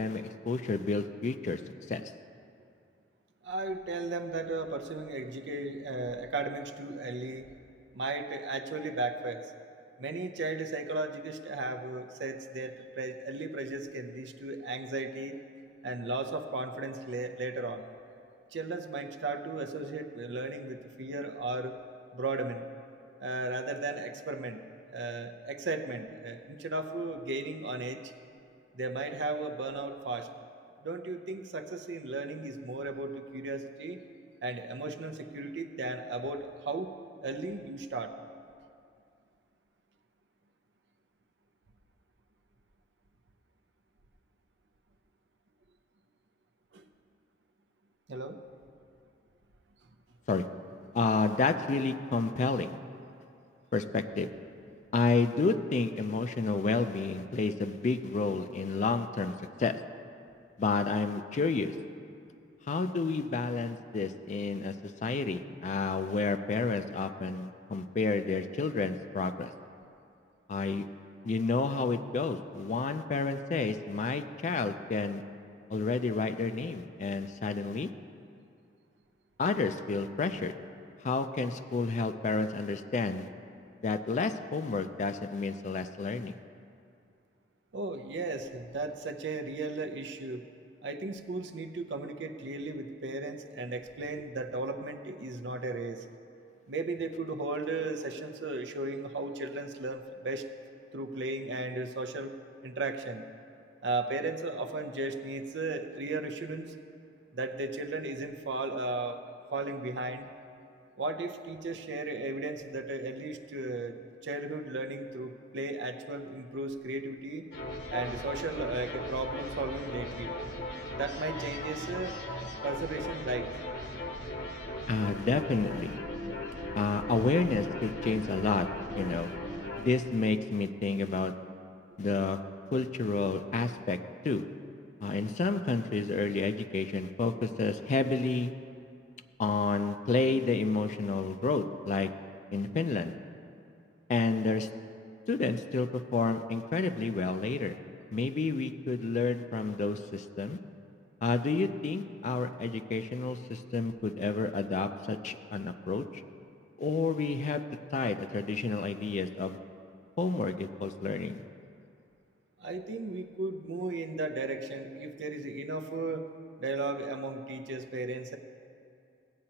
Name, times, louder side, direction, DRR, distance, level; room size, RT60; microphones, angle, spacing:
voice 1, 0.0-1.6 1.9-2.0 50.3-50.4 50.9-52.8 53.7-54.3 54.9-59.3 59.6-59.8 60.6-61.7 62.7-69.5 70.5-70.8 71.2-75.2 75.7-77.9 79.4-80.5 81.0-83.3 83.8-86.3 124.9-126.0 126.8-128.7 129.0-129.3 129.8-131.3 132.0-132.4 132.7-134.0 134.2-134.4 135.0-138.5 139.4-142.1 142.5-143.1 144.1-144.7 145.3-147.8 148.1-150.6 151.2-156.2 156.8-157.6 157.9-159.6 160.2-161.4, left 3 dB, 40° left, 10 dB, 0.3 m, -30 dB
voice 2, 3.4-7.5 7.9-9.5 10.0-15.3 15.8-17.8 18.5-21.8 22.1-22.6 23.2-24.6 24.9-28.0 28.7-30.3 30.8-34.0 34.4-36.9 37.2-38.1 46.7-46.8 48.1-48.4 87.7-90.4 90.8-96.0 96.7-100.5 100.9-102.3 102.6-103.2 103.8-106.7 107.3-109.2 109.5-110.3 111.0-114.0 114.2-117.5 117.9-120.3 120.9-122.2 122.6-123.5 162.6-166.3 166.6-168.4, right 2 dB, 85° right, 8 dB, 0.6 m, -35 dB
sound 1, 117.5-129.8, left 1 dB, 75° left, 1.1 m, -38 dB
16.0 x 8.8 x 2.9 m, 2.4 s
head